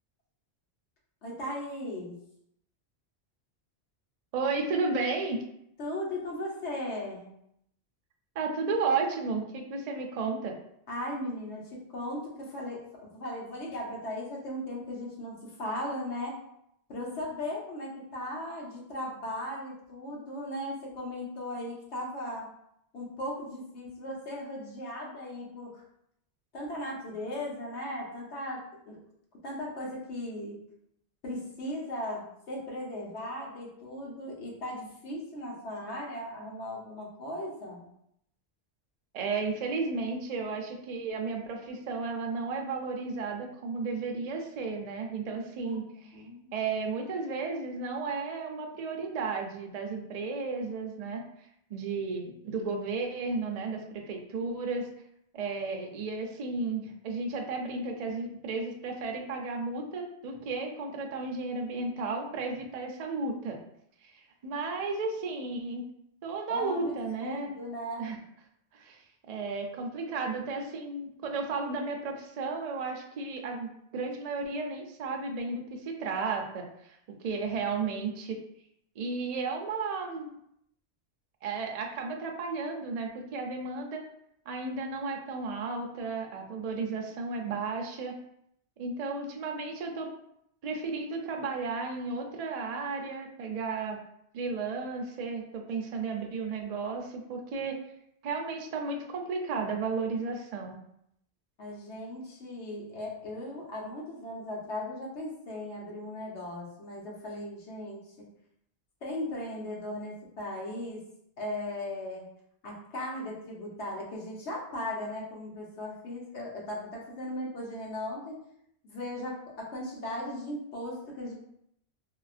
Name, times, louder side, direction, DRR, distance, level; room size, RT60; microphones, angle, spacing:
voice 1, 1.2-2.1 5.8-7.3 10.9-16.4 16.9-22.5 22.9-25.8 26.5-29.0 29.4-30.6 31.2-37.9 45.6-46.5 66.5-66.9 67.2-68.1 101.6-108.3 109.0-111.0 111.4-112.3 112.6-118.4 118.8-121.3, left 1 dB, 85° left, -3 dB, 1.2 m, -37 dB
voice 2, 4.3-5.4 8.4-10.6 39.1-45.8 46.1-46.2 46.5-51.2 51.7-54.9 55.3-63.6 64.0-65.8 66.2-67.5 68.0-68.2 68.7-69.0 69.3-77.0 77.2-78.4 79.0-80.3 81.4-84.0 84.5-88.1 88.8-90.1 90.6-94.0 94.3-97.8 98.2-100.8, right 4 dB, 60° right, 2 dB, 0.4 m, -33 dB
3.6 x 2.4 x 2.4 m, 0.74 s
omnidirectional pair, 1.1 m